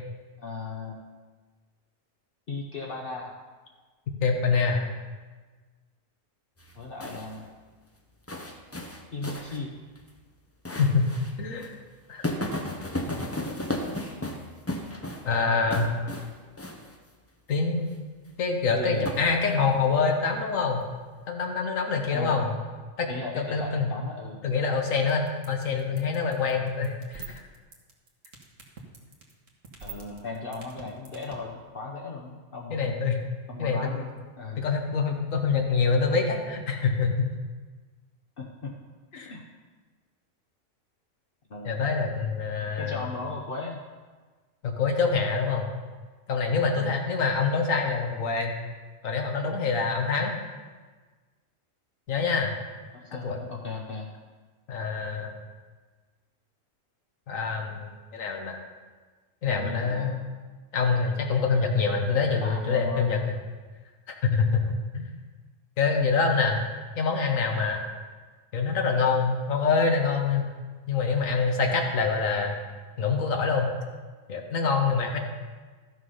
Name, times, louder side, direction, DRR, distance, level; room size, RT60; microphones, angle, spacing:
voice 1, 0.4-1.0 2.5-3.3 6.8-7.5 9.1-9.8 10.7-10.8 13.1-13.2 18.7-19.1 22.1-22.4 23.1-24.4 29.8-33.0 33.5-34.6 38.4-38.7 39.1-39.4 41.5-41.8 42.8-43.8 46.8-46.9 52.9-54.1 59.4-60.2 62.4-63.2, left 3 dB, 50° left, -2 dB, 1.0 m, -36 dB
voice 2, 4.2-4.8 10.8-11.1 11.4-11.7 12.1-12.3 15.2-15.9 17.5-17.9 18.4-20.8 21.3-22.5 23.0-23.1 23.4-23.9 24.4-27.4 32.7-33.2 33.6-33.9 34.6-37.1 39.1-39.3 41.6-43.0 44.6-45.7 46.3-48.5 49.0-50.3 52.1-52.5 53.2-53.4 54.7-55.3 57.3-58.6 59.4-60.1 60.7-63.2 64.2-65.1 65.8-66.6 67.0-67.8 68.5-70.5 70.9-72.6 73.0-73.7 74.3-75.2, left 4 dB, 85° left, 3 dB, 1.4 m, -25 dB
sound 1, 6.6-7.4 8.3-9.6 10.0-10.1 10.7-11.3 11.6-11.7 12.2-15.4 15.7-16.3 16.6-16.9 19.1-19.7, left 1 dB, 15° left, 0.6 m, -34 dB
sound 2, 25.1-31.3, right 7 dB, 75° right, 1.8 m, -42 dB
13.0 x 6.2 x 5.5 m, 1.4 s
omnidirectional pair, 1.3 m